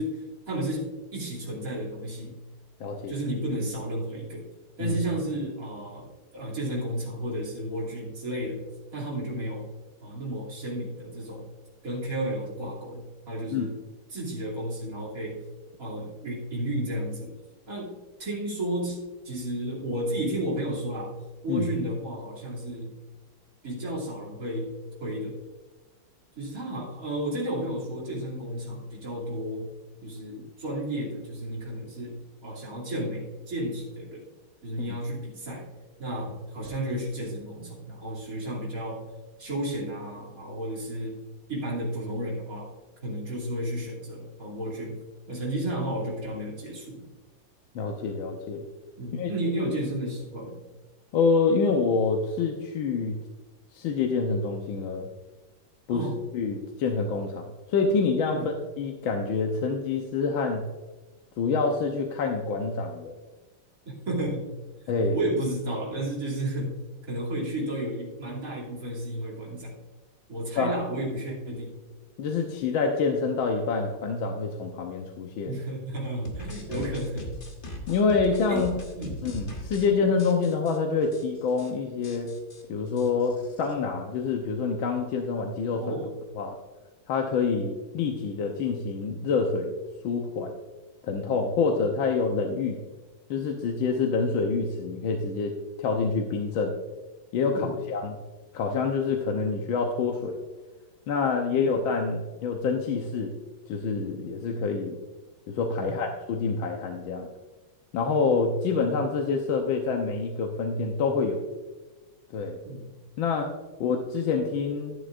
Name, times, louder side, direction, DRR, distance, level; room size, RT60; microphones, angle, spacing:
voice 1, 0.0-2.3 3.1-4.4 4.8-6.1 6.3-8.7 8.9-9.6 10.0-11.4 11.8-13.7 14.1-15.4 15.8-17.3 17.7-17.9 18.2-19.0 19.2-21.1 21.4-22.9 23.6-24.7 25.0-25.4 26.4-29.7 30.0-34.2 34.6-35.7 36.0-39.0 39.4-41.2 41.5-42.7 43.0-45.0 45.3-47.1 49.0-50.6 55.9-56.2 58.3-58.5 64.1-64.5 65.1-66.7 67.1-69.7 70.3-71.8 75.4-77.4 78.5-78.6 78.9-79.2 85.7-86.2 97.5-97.8 101.6-101.7 105.8-105.9 112.6-112.9, right 1 dB, 40° right, -4 dB, 3.1 m, -32 dB
voice 2, 2.8-3.1 4.8-5.0 13.5-13.7 21.5-21.7 34.8-35.0 47.7-48.6 49.1-49.3 49.6-49.7 51.1-53.2 53.7-55.1 55.9-56.1 56.3-60.6 61.4-63.1 64.9-65.2 70.6-70.8 72.2-75.6 76.7-76.9 77.9-78.7 79.2-82.3 82.7-85.9 86.4-86.6 87.1-89.7 90.0-90.5 91.0-92.8 93.3-95.5 95.8-96.8 97.3-98.1 98.5-100.4 101.1-103.4 103.7-105.0 105.5-107.3 107.9-111.4 112.3-112.6 113.2-113.5 113.8-114.9, left 4 dB, 75° left, 2 dB, 1.6 m, -27 dB
sound 1, 76.3-79.9 80.2-80.8 81.1-81.2 81.5-81.7 82.0-83.7, left 1 dB, 30° left, 1.2 m, -40 dB
11.5 x 11.0 x 2.5 m, 1.2 s
omnidirectional pair, 2.3 m